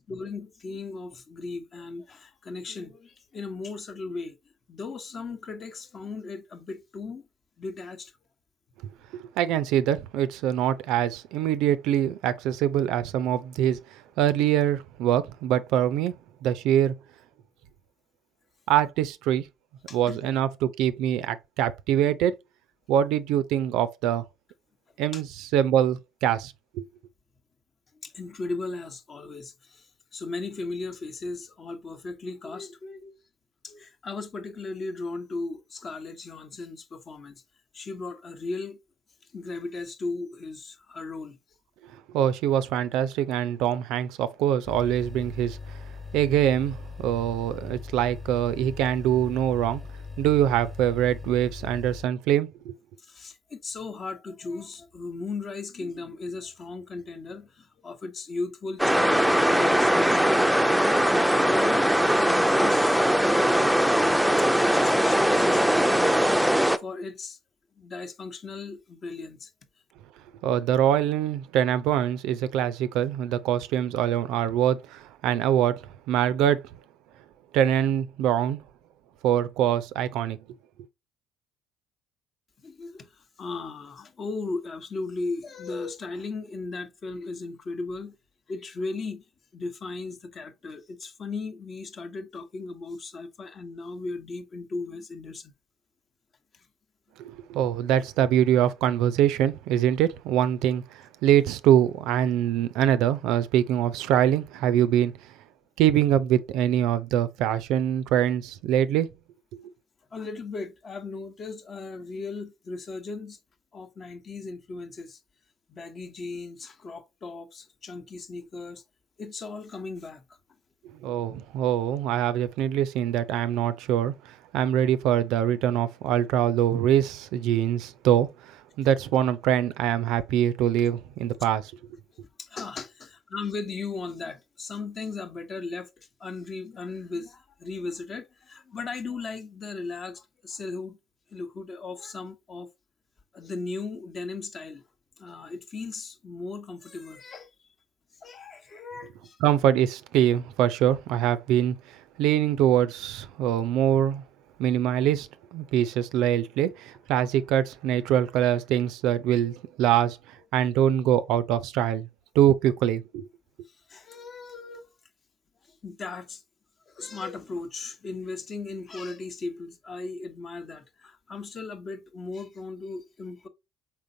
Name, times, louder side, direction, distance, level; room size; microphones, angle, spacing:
voice 1, 0.1-4.4 4.7-7.2 7.6-8.1 19.9-20.3 25.1-25.2 28.0-33.2 33.6-37.4 37.7-38.8 39.3-41.4 53.0-61.1 61.3-63.7 64.4-66.3 66.8-67.4 67.8-69.5 82.6-88.2 88.5-89.2 89.5-95.5 96.5-96.7 110.1-113.4 113.7-115.2 115.7-118.8 119.2-120.2 132.4-135.9 136.2-141.0 141.3-142.7 143.3-144.8 145.2-147.5 148.2-149.4 163.7-164.9 165.7-166.4 166.9-173.5, left 3 dB, 40° left, 0.8 m, -37 dB
voice 2, 9.4-16.1 16.4-17.0 18.7-19.5 19.9-22.3 22.9-24.2 25.0-26.9 42.1-45.8 46.1-49.8 50.2-52.8 70.4-76.7 77.5-78.6 79.2-80.4 97.2-105.1 105.8-109.1 121.0-131.7 149.4-154.2 154.6-160.2 160.5-162.1 162.4-163.2, right 10 dB, 70° right, 0.4 m, -24 dB
sound 1, 44.6-52.1, left 4 dB, 15° left, 1.1 m, -40 dB
sound 2, 58.8-66.8, equal, ahead, 0.4 m, -21 dB
4.3 x 3.7 x 2.6 m
hypercardioid pair, 65°, 0 cm